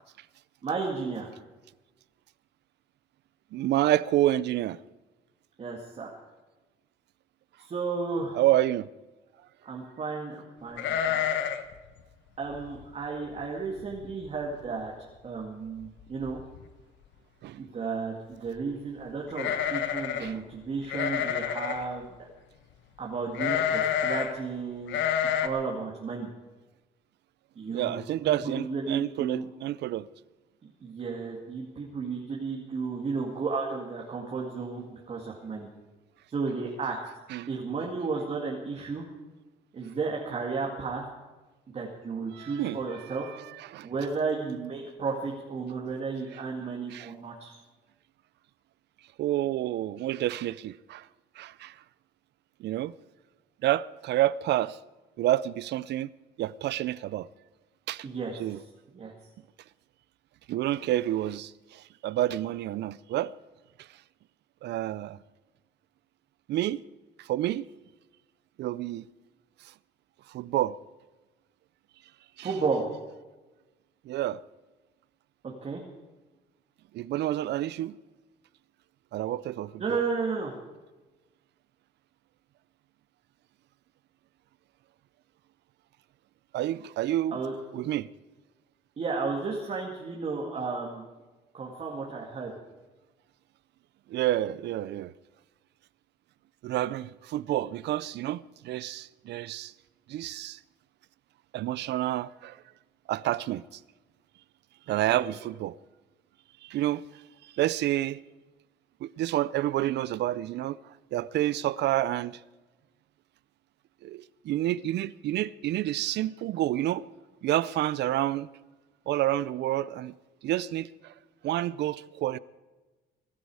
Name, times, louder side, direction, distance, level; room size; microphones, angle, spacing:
voice 1, 0.6-1.3 5.6-6.1 7.6-8.4 9.6-11.3 12.4-14.9 15.2-16.4 17.6-22.3 23.0-25.0 25.4-26.3 27.6-28.0 28.2-29.5 30.8-35.7 36.3-37.0 37.5-39.1 39.7-41.0 41.7-43.3 43.8-47.5 58.0-58.5 58.9-59.1 72.4-72.9 75.4-75.8 79.8-80.5 87.3-87.6 89.0-91.0 91.5-92.5 105.1-105.3, right 4 dB, 35° right, 2.2 m, -33 dB
voice 2, 3.5-4.8 8.3-8.9 17.4-17.6 20.2-20.3 27.7-30.1 37.3-37.5 42.3-42.8 43.2-43.9 46.9-47.1 49.2-51.1 51.4-51.8 52.6-52.9 53.6-54.8 55.2-56.1 56.4-57.3 57.9-58.1 58.4-58.6 60.5-63.3 64.6-65.2 66.5-66.8 67.2-67.7 68.6-69.1 69.6-69.7 70.3-70.8 72.4-72.5 74.0-74.4 76.9-78.0 79.1-79.8 86.5-87.4 87.7-88.1 94.1-95.1 96.6-99.7 100.1-100.6 101.5-102.6 103.1-103.8 104.9-105.8 106.6-107.0 107.4-108.2 109.0-112.4 114.0-117.0 117.4-118.5 119.1-120.1 120.4-121.1 121.4-122.4, right 14 dB, 70° right, 0.5 m, -29 dB
sound 1, 10.8-11.7 12.0-12.1 12.5-12.8 13.4-13.5 13.8-14.3 14.6-14.7 15.8-15.9 16.2-16.7 19.3-20.3 20.9-21.9 23.3-24.3 24.9-25.5, left 9 dB, 80° left, 1.2 m, -28 dB
22.0 x 12.5 x 4.9 m
cardioid pair, 135°, 19 cm